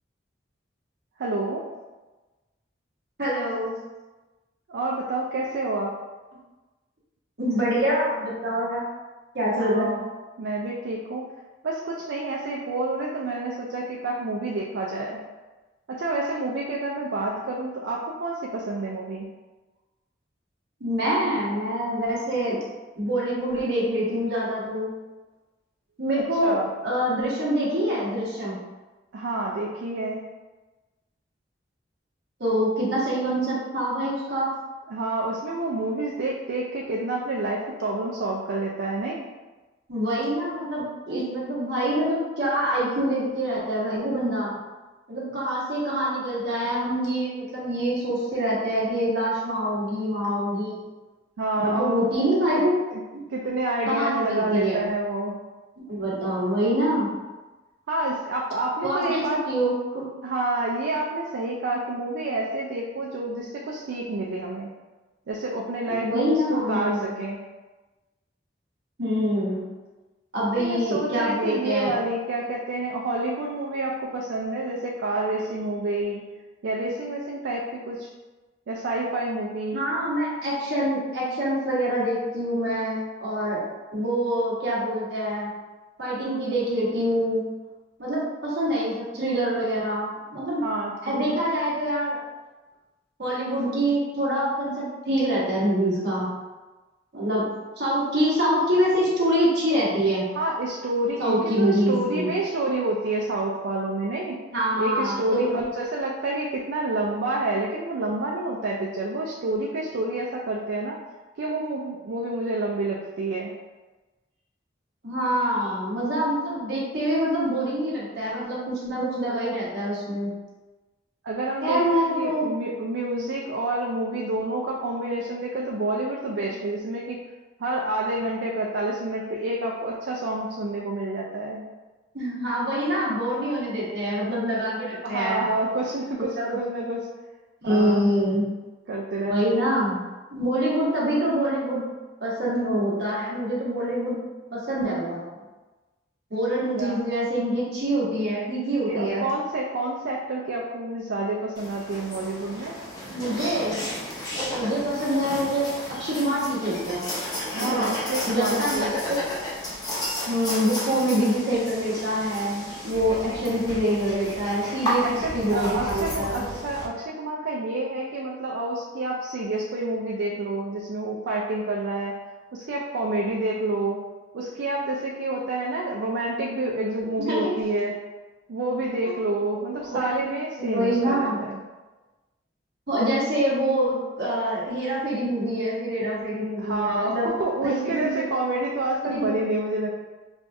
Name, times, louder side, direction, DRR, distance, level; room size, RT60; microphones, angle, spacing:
voice 1, 1.2-1.7 4.7-6.0 9.5-10.0 10.4-11.2 11.6-15.2 15.9-19.3 26.4-26.7 29.1-30.2 34.9-39.2 51.4-52.1 52.5-52.6 52.9-53.0 53.3-55.4 57.9-59.5 60.2-64.7 65.3-67.4 70.6-76.2 76.6-78.1 78.7-79.8 90.6-91.4 100.4-104.4 104.8-111.0 111.4-113.5 121.2-127.2 127.6-131.6 135.0-137.1 137.6-138.0 138.9-139.6 146.8-147.0 148.9-152.8 157.5-158.9 165.0-172.1 172.5-174.0 174.3-178.0 178.5-181.6 186.6-190.0, right 2 dB, 80° right, -2 dB, 0.4 m, -28 dB
voice 2, 3.2-3.7 7.4-8.8 9.3-9.9 20.8-22.6 23.0-24.9 26.0-26.6 26.8-28.6 32.4-34.5 39.9-44.5 45.1-50.8 51.6-52.7 53.1-53.2 53.9-54.8 55.8-57.1 58.8-60.0 65.9-67.1 69.0-69.6 70.3-71.9 79.7-83.6 83.9-85.5 86.0-87.4 88.0-90.6 91.0-92.2 93.2-96.3 97.1-97.4 97.8-100.2 101.2-102.3 104.5-105.6 115.0-120.3 121.6-122.5 132.1-135.5 136.4-136.6 137.6-138.4 139.2-140.0 140.3-141.8 142.2-144.2 144.5-145.2 146.3-149.2 153.1-153.8 154.5-157.0 157.5-157.9 158.2-159.2 160.3-166.5 177.3-177.8 179.0-179.1 179.8-180.2 180.6-181.4 182.9-187.3 187.6-188.2 189.0-189.4, equal, 60° right, -7 dB, 1.2 m, -25 dB
sound 1, 151.6-166.9, equal, 20° left, 0.6 m, -33 dB
4.7 x 2.3 x 2.6 m, 1.2 s
head